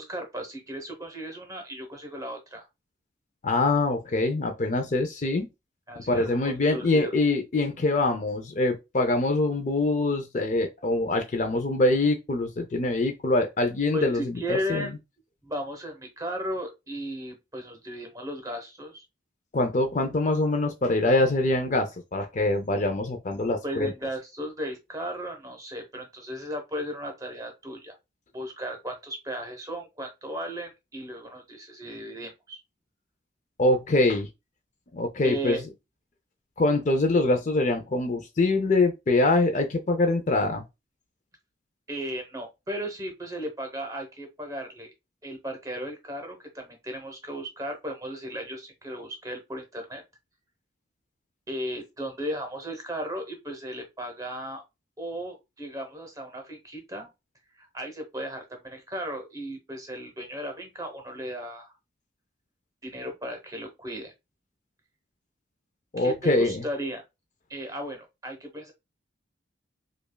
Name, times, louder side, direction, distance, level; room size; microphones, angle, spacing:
voice 1, 0.0-2.7 5.9-7.2 13.9-14.9 15.4-19.0 23.6-28.0 28.3-32.6 35.2-35.6 41.9-44.9 45.2-50.0 51.5-54.6 55.0-57.1 57.6-61.7 62.8-64.1 66.0-67.0 67.5-68.7, equal, 15° right, 0.9 m, -35 dB
voice 2, 3.4-5.5 6.1-14.9 19.5-23.9 33.6-34.3 34.9-35.6 36.6-40.6 65.9-66.6, left 2 dB, 40° left, 0.5 m, -24 dB
5.1 x 2.3 x 2.2 m
head